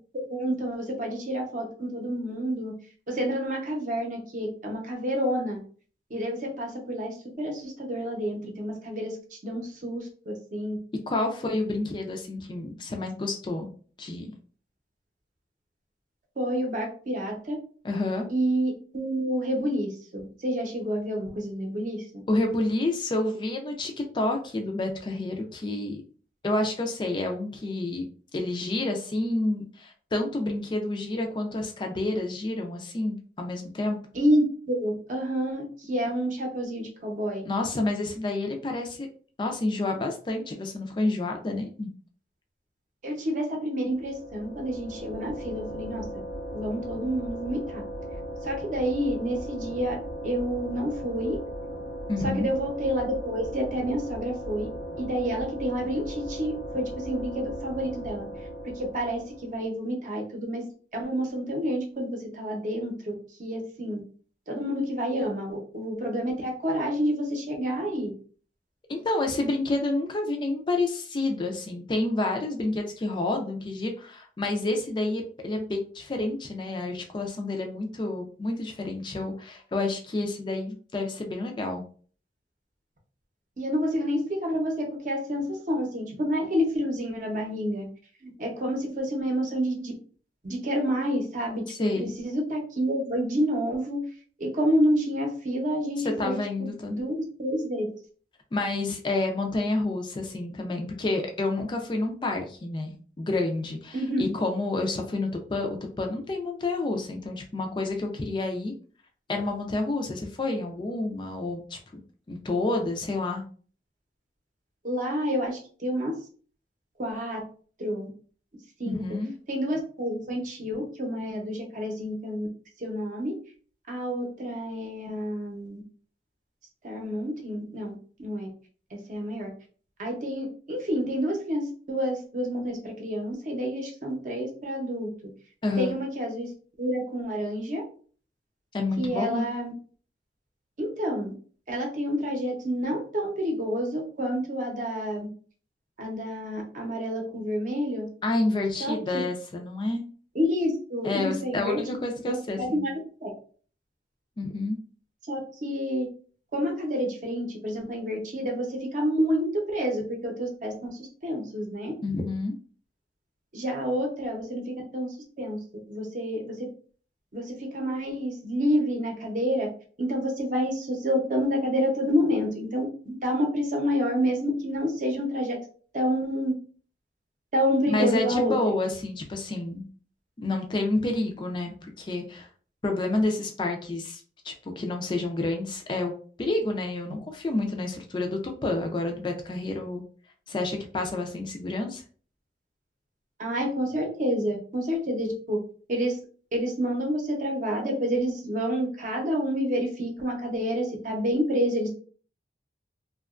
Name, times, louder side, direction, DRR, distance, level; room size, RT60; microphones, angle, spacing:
voice 1, 0.1-2.8 3.1-5.6 6.1-10.8 16.4-17.6 18.3-22.0 34.1-37.4 43.0-46.1 46.5-47.8 48.4-50.0 50.2-51.4 52.2-54.7 55.0-58.3 58.6-63.1 63.4-64.0 64.5-68.1 83.6-87.9 88.2-89.9 90.4-94.0 94.4-97.9 103.9-104.3 114.8-116.1 117.0-117.4 117.8-118.1 118.8-119.0 119.5-122.5 122.8-123.3 123.9-125.8 126.8-128.5 128.9-129.5 130.0-135.1 135.8-136.5 136.8-137.8 139.0-139.7 140.8-141.3 141.7-145.3 146.0-148.1 148.8-149.0 150.3-151.8 152.2-152.9 153.2-153.3 155.3-156.1 156.5-161.9 163.5-166.7 167.3-169.7 170.0-175.6 175.9-176.5 177.5-178.5 193.4-195.6 195.9-196.2 196.5-201.9, equal, 45° right, 1 dB, 0.7 m, -29 dB
voice 2, 11.1-13.7 14.0-14.3 17.8-18.3 22.3-26.0 26.4-28.0 28.3-34.0 37.4-39.1 39.4-41.9 52.1-52.5 68.9-81.8 91.7-92.1 96.0-97.0 98.5-108.7 109.3-112.0 112.3-113.4 118.8-119.3 135.6-136.0 138.7-139.5 148.2-150.0 151.0-152.8 154.4-154.8 162.0-162.5 177.9-179.8 180.4-182.5 182.8-186.1 186.4-190.0 190.5-192.0, left 2 dB, 25° left, 3 dB, 0.3 m, -29 dB
sound 1, 43.8-59.7, equal, 70° left, 0.6 m, -37 dB
2.8 x 2.2 x 2.4 m, 0.43 s
head